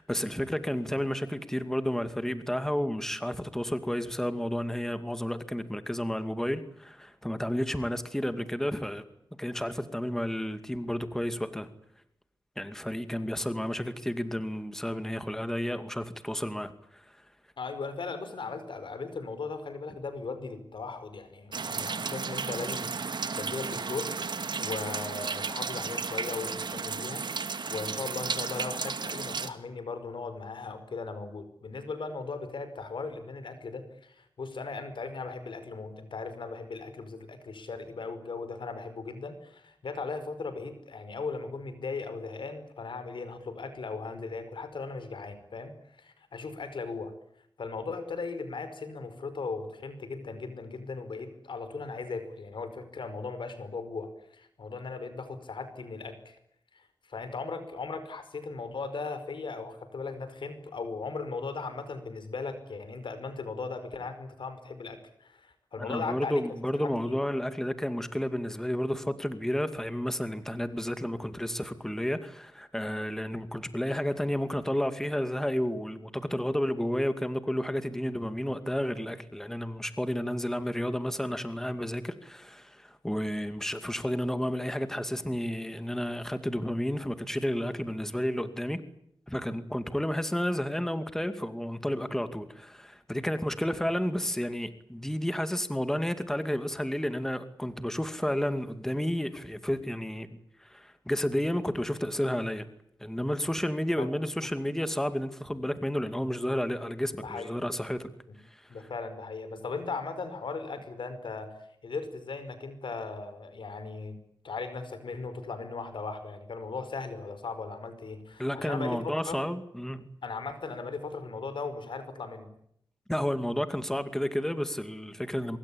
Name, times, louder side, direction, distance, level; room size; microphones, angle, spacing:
voice 1, 0.0-9.0 9.4-11.7 12.6-17.2 65.8-88.8 89.3-100.3 100.6-102.7 103.0-108.1 108.5-108.7 118.4-120.1 123.1-125.6, equal, 5° left, 2.3 m, -31 dB
voice 2, 17.6-24.1 24.6-27.2 27.7-47.1 47.6-56.3 56.7-66.4 66.8-67.2 104.0-104.1 104.4-104.5 107.2-107.6 108.7-111.5 111.8-114.2 114.4-119.4 120.2-122.5, left 4 dB, 90° left, 5.1 m, -38 dB
sound 1, 21.5-29.5, right 5 dB, 65° right, 2.0 m, -34 dB
25.0 x 22.5 x 8.6 m
wide cardioid pair, 120°, 8 cm